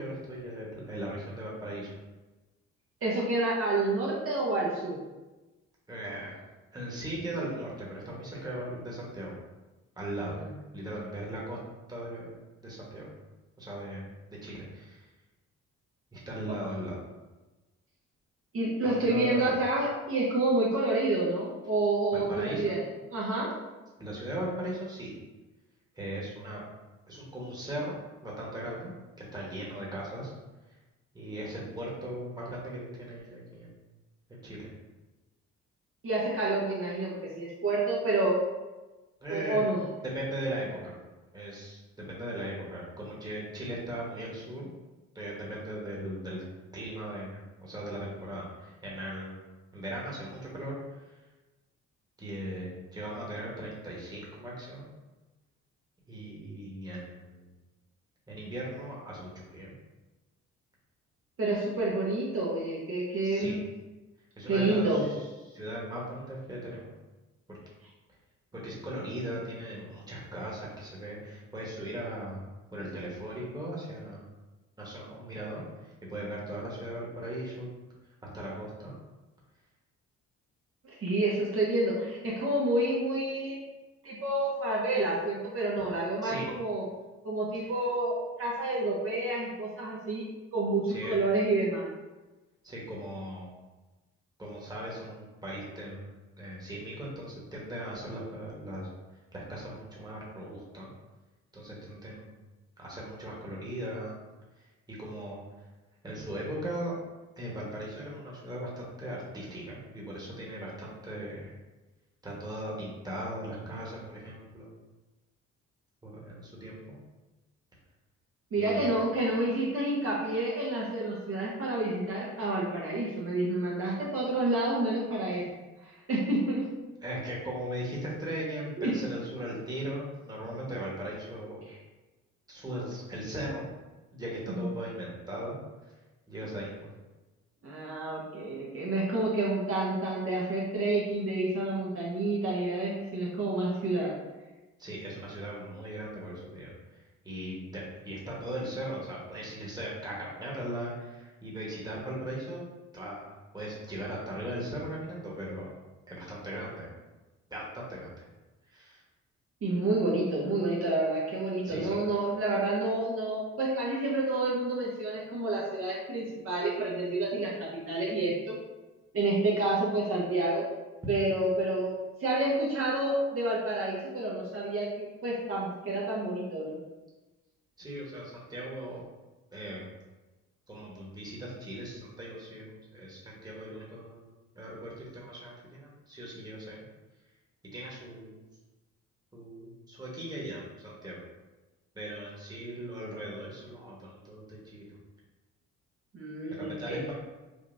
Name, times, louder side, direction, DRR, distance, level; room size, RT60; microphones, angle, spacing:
voice 1, 0.0-1.9 5.9-6.4 6.7-9.4 10.0-10.4 10.7-11.6 11.9-12.4 12.6-13.1 13.6-14.1 14.4-15.0 16.1-17.0 18.8-19.6 22.1-22.7 24.0-25.1 25.9-26.6 27.1-28.0 28.2-28.9 29.3-30.3 31.1-33.8 34.3-34.7 39.2-39.6 40.0-40.9 41.3-44.7 45.1-46.4 46.7-51.1 52.2-54.9 56.1-57.5 58.3-59.7 63.2-63.6 64.4-65.2 65.4-66.9 67.5-67.6 68.5-72.4 72.7-74.3 74.8-77.7 78.3-78.9 86.2-86.5 87.5-87.7 90.9-91.2 92.6-93.5 94.4-96.1 96.4-98.9 99.3-100.9 101.5-102.4 102.8-104.2 104.6-105.4 106.0-106.9 107.4-111.5 112.2-114.7 116.0-117.0 118.5-118.9 123.8-124.0 127.0-131.6 132.5-133.7 134.1-135.6 136.3-136.9 144.8-152.6 152.9-155.7 156.1-156.9 157.5-158.3 158.7-159.0 161.6-162.0 177.8-179.0 179.5-179.8 180.7-184.2 184.5-186.9 187.7-188.3 189.3-191.2 191.9-194.8 196.6-197.1, right 1 dB, 15° right, -5 dB, 1.2 m, -38 dB
voice 2, 3.0-5.0 10.2-10.3 18.5-22.8 23.1-23.5 36.0-38.4 39.3-39.8 61.4-63.6 64.5-65.1 80.8-83.6 84.0-86.8 87.2-90.3 90.5-91.9 118.5-125.4 125.8-126.7 128.8-129.0 131.7-131.8 134.5-134.7 137.6-144.1 159.6-168.5 169.1-170.7 171.1-176.8 196.1-197.0, right 2 dB, 45° right, -5 dB, 0.9 m, -29 dB
5.1 x 2.4 x 2.6 m, 1.1 s
cardioid pair, 90°, 30 cm